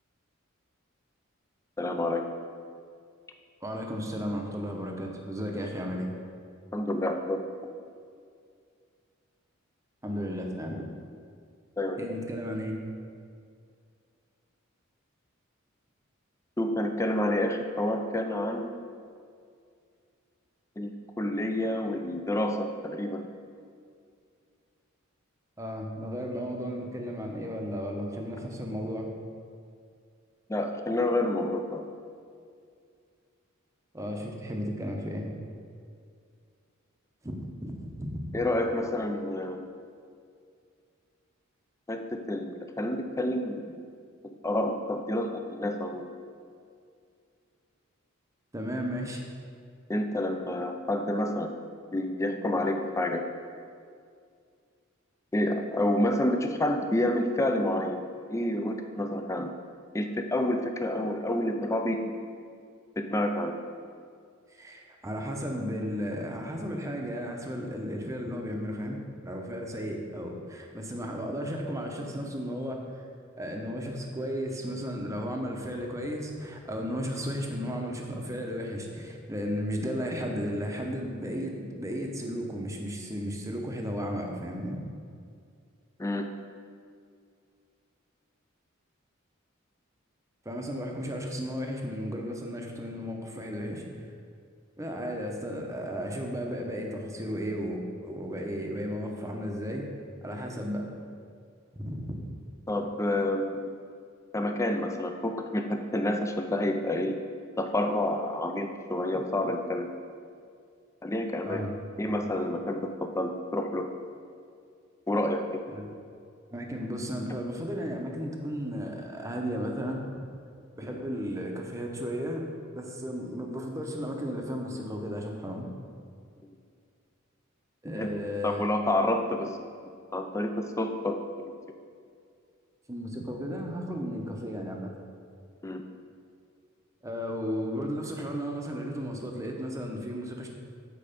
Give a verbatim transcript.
السلام عليكم. وعليكم السلام ورحمة الله وبركاته. ازيك يا أخي، عامل ايه؟ الحمد لله. الحمد لله تمام. ايه طيب، نتكلم عن ايه؟ شوف هنتكلم عن ايه. آخر حوار كان عن الكلية والدراسة تقريبا. اه، نغير بقى موضوع، نتكلم عن ايه ولا ولا نخلينا في نفس الموضوع؟ لا، خلينا نغير الموضوع ده. اه، شوف تحب تتكلم في ايه؟ ايه رأيك مثلا حتة ال... خلينا نتكلم في الآراء والتفضيلات بتاعت الناس عموما. تمام ماشي. انت لما حد مثلا بيحكم عليك بحاجة، ايه او مثلا بتشوف حد بيعمل فعل معين، ايه وجهة نظرك عنه؟ ايه الف... اول فكرة او اول انطباع بيجي في دماغك عنه؟ على حسب ال... على حسب الحاجة، يعني على حسب ال- ال- الفعل اللي هو بيعمله، فاهم؟ لو فعل سيء او، بس ما ما اقدرش احكم على الشخص نفسه ان هو آه، ان هو شخص كويس مثلا لو هو عمل فعل كويس، او ان هو شخص وحش من هو عمل شخ- فعل وحش. لان مش ده اللي هيحدد اللي هيحدد بقية بقية سلوكه، مش مش مش سلوك واحد هو عمله، فاهمني؟ امم فمثلا ما بحكمش على شخص ان هو وحش من مجرد مثلا ان انا شفت منه موقف واحد وحش. لا عادي، استنى اشوف بقى بقى باقي تفاصيله ايه، و- وباقي باقي مواقفه عامله ازاي، على حسب بقى. طب كمكان مثلا، فكك من حتة الناس عشان ده هيبقى إيه، تفرع عميق شوية وصعب نتكلم فيه. خليها اه، كأماكن. إيه مثلا المكان بتفضل تروح له ورأيك فيه؟ اماكن، بص انا ب- بفضل يعني اماكن تكون آه، هاديه مثلا. بحب الكافيهات شويه، بس ما بفضلش الاماكن اللي فيها موسيقى وكده عشان حرام. بتحب. طب آه، ولو تعرضت بس عن طريق الصدفة للموسيقى؟ في الموسيقى وكده هخرج من الكافيه يعني عامه. مم. آه، وبرضه نفس الحوار، لو أنا مثلا ركبت مواصلات لقيت مثلا في موسيقى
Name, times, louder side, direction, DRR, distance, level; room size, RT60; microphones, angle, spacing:
voice 1, 1.8-2.3 6.7-7.4 11.8-12.0 16.6-18.7 20.8-20.9 21.2-23.2 30.5-31.8 38.3-39.7 41.9-43.8 44.4-46.1 49.9-51.5 51.9-53.2 55.3-58.0 58.3-59.5 59.9-62.2 63.0-63.6 86.0-86.3 102.7-103.7 104.3-107.2 107.6-109.9 111.0-111.6 112.0-113.9 115.1-115.4 128.0-128.1 128.4-129.6 130.1-131.6 135.6-135.8, left 1 dB, 15° left, 5 dB, 0.5 m, -29 dB
voice 2, 3.6-6.2 10.0-10.9 12.0-12.8 25.6-29.1 33.9-35.3 37.2-38.4 48.5-49.2 64.5-73.1 73.4-84.8 90.4-93.8 94.8-99.9 100.2-100.9 101.7-102.3 111.4-111.7 115.7-115.9 116.5-120.1 120.8-122.5 122.7-125.7 127.8-128.6 132.9-134.9 137.0-140.5, equal, 15° right, 1 dB, 0.8 m, -34 dB
8.8 x 4.8 x 5.2 m, 2.3 s
head